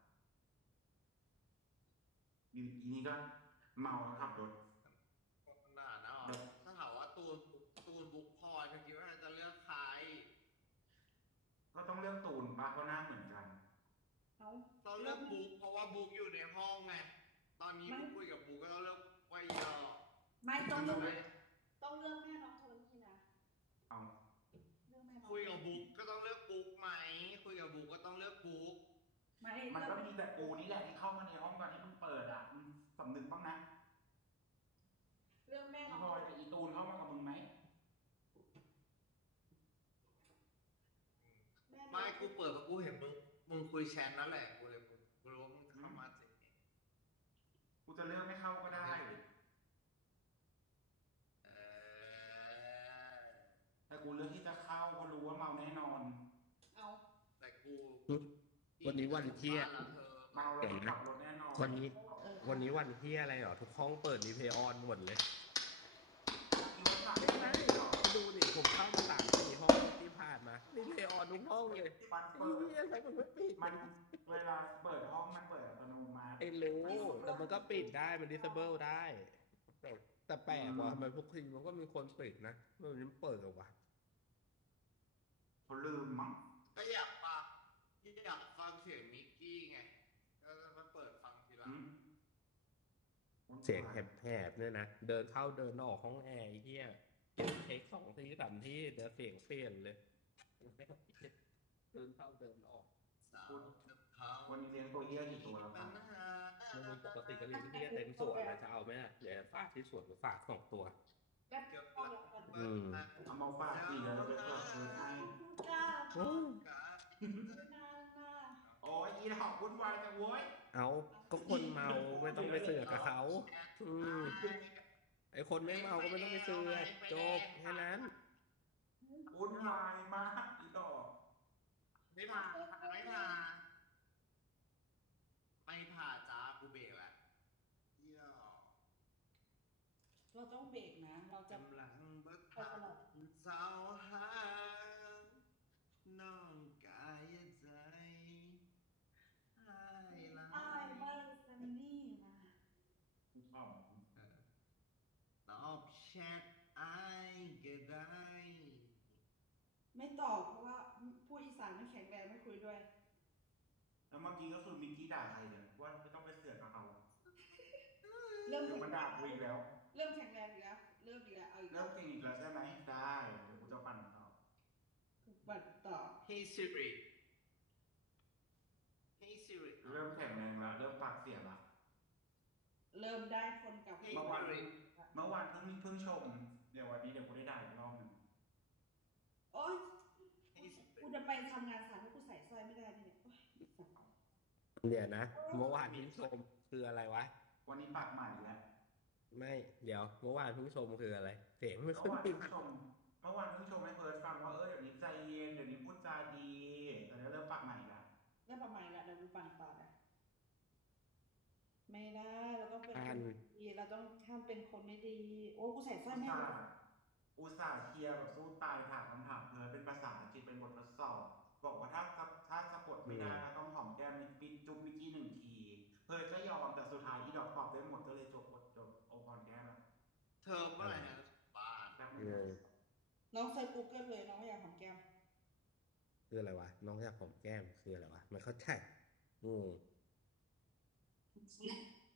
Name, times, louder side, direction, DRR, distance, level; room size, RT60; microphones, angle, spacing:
voice 1, 2.5-3.2 3.8-4.5 6.2-6.4 11.7-13.5 20.7-21.1 23.9-24.1 29.7-32.7 33.0-33.6 35.9-37.4 45.7-46.0 48.0-49.2 53.9-56.2 60.3-61.7 62.1-62.3 66.7-68.1 70.9-71.0 72.0-72.7 73.6-73.9 74.3-76.4 76.8-77.4 77.7-77.8 80.5-80.9 85.7-86.4 91.6-91.8 93.5-94.0 103.5-103.6 104.5-105.9 113.3-115.3 117.2-117.5 118.8-120.5 121.5-123.1 124.4-124.5 125.6-125.8 129.3-131.1 153.3-154.0 164.1-166.9 168.7-169.6 171.7-174.3 179.8-181.6 184.1-184.7 185.1-186.4 186.7-188.1 194.0-194.1 197.7-198.6 202.0-202.8 203.2-208.0 216.3-216.7 217.4-221.3 221.6-225.8 226.1-228.4 228.8-229.8 232.0-232.4 241.5-241.8, right 2 dB, 80° right, -1 dB, 2.4 m, -47 dB
voice 2, 5.6-6.3 6.7-7.4 7.9-10.2 14.8-17.1 17.6-19.0 19.3-20.0 20.9-21.2 25.2-28.7 41.2-41.4 41.9-43.1 43.5-45.0 45.2-46.3 48.8-49.0 51.4-53.6 57.4-58.0 58.8-60.5 86.8-87.4 88.0-90.0 90.4-91.8 101.1-101.3 103.3-103.7 104.1-104.6 105.0-107.5 111.7-112.1 112.5-113.3 113.7-115.2 115.8-115.9 116.2-117.0 117.2-117.3 118.6-118.8 122.9-123.1 123.5-123.7 124.0-124.7 125.7-128.1 129.5-129.8 132.1-133.6 135.7-137.1 138.0-138.7 141.5-145.4 146.0-148.6 149.2-149.3 149.6-151.1 154.2-154.4 155.5-156.4 156.8-158.9 168.0-168.8 176.3-177.0 179.2-180.4 180.8-180.9 184.0-184.6 190.5-191.0 195.7-196.1 230.4-231.2 231.5-232.0, left 4 dB, 75° left, 7 dB, 1.1 m, -49 dB
voice 3, 15.0-15.3 17.9-18.1 19.5-19.7 20.4-21.0 21.8-23.2 24.5-25.6 29.4-30.0 30.4-30.5 35.5-36.2 38.3-38.6 40.2-40.3 41.7-42.1 56.7-57.0 59.1-59.3 59.8-59.9 61.9-62.8 66.5-66.7 76.8-77.9 78.3-78.8 91.7-92.0 97.4-97.5 107.5-108.5 111.5-111.6 111.9-112.4 113.2-113.3 114.9-116.3 117.5-118.6 121.1-121.2 129.0-129.2 132.3-133.3 140.3-141.6 142.6-142.9 150.1-152.5 159.9-162.9 167.4-167.9 168.5-169.4 169.9-171.9 175.3-176.2 182.9-184.4 185.0-185.1 189.5-189.8 190.6-193.5 193.8-193.9 195.3-195.6 208.5-209.9 211.9-213.2 213.5-216.5 233.3-235.0, right 2 dB, 30° right, 3 dB, 1.3 m, -49 dB
voice 4, 58.8-59.7 60.6-60.9 61.6-61.9 62.4-65.2 67.2-71.9 72.3-73.8 76.4-79.3 79.8-80.0 80.3-83.7 93.6-97.0 97.4-99.9 100.6-101.3 101.9-102.8 106.7-110.9 112.5-113.0 116.2-116.6 120.7-121.0 121.3-123.4 123.8-124.3 125.3-128.1 194.8-196.4 196.7-197.3 199.3-202.5 212.9-213.4 223.1-223.4 230.8-231.1 232.2-232.6 236.3-238.8 239.4-239.8, left 5 dB, 50° left, 15 dB, 0.3 m, -44 dB
sound 1, 62.2-71.1, left 2 dB, 15° left, 0.8 m, -38 dB
9.2 x 6.5 x 6.4 m, 0.80 s
head